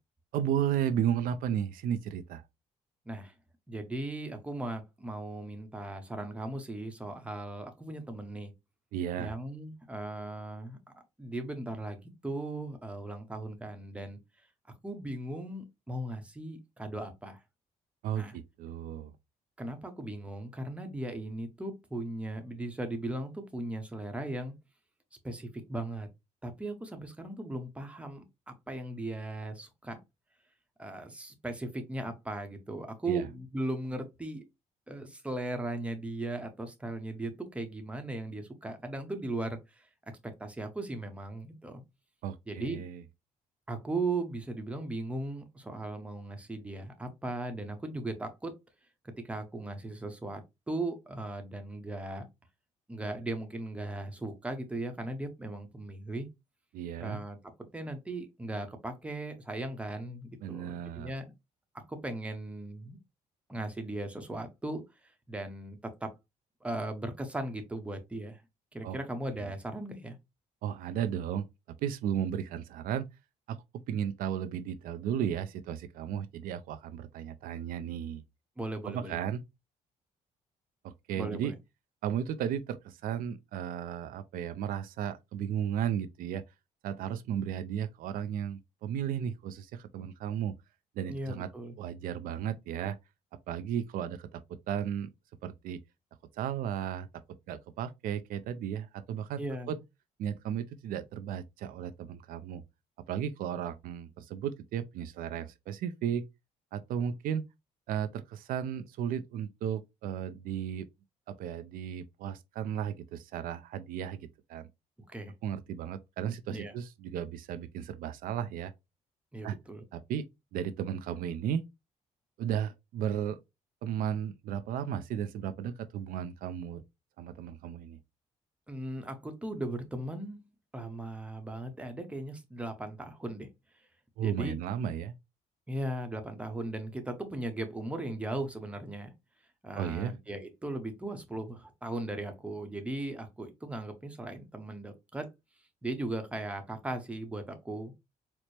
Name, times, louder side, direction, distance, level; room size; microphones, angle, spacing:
voice 1, 0.3-2.4 8.9-9.3 18.0-19.1 33.1-33.2 42.2-43.0 56.7-57.2 60.4-61.1 68.8-69.0 70.6-71.5 71.8-73.1 73.5-73.6 73.9-78.2 78.8-79.4 80.8-81.5 82.0-86.4 86.8-90.6 91.0-91.5 91.8-93.0 93.5-94.4 94.7-95.1 95.4-95.8 96.3-97.1 97.5-99.8 100.2-102.6 103.1-106.2 106.7-107.4 107.9-110.9 111.3-114.2 114.5-114.6 115.4-118.7 119.4-119.6 119.9-120.3 120.5-121.6 122.4-123.4 123.8-126.8 127.2-128.0 134.2-135.1 139.8-140.1, right 9 dB, 80° right, 0.4 m, -34 dB
voice 2, 3.7-8.5 9.2-14.2 14.8-17.4 18.2-18.4 19.6-24.5 25.2-26.1 26.4-30.0 30.8-34.4 34.9-39.9 40.2-41.8 42.5-42.8 43.7-48.6 49.2-50.4 50.7-52.3 52.9-56.3 57.0-57.4 57.7-61.3 61.7-63.0 63.5-66.1 66.6-68.4 68.7-70.2 78.6-79.2 81.2-81.6 91.1-91.7 99.4-99.8 115.1-115.3 116.5-116.8 119.3-119.8 128.7-130.4 130.7-133.5 134.2-134.6 135.7-139.1 139.6-145.3 145.8-147.9, right 2 dB, 10° right, 0.7 m, -38 dB
4.3 x 2.0 x 3.1 m
cardioid pair, 120°, 14 cm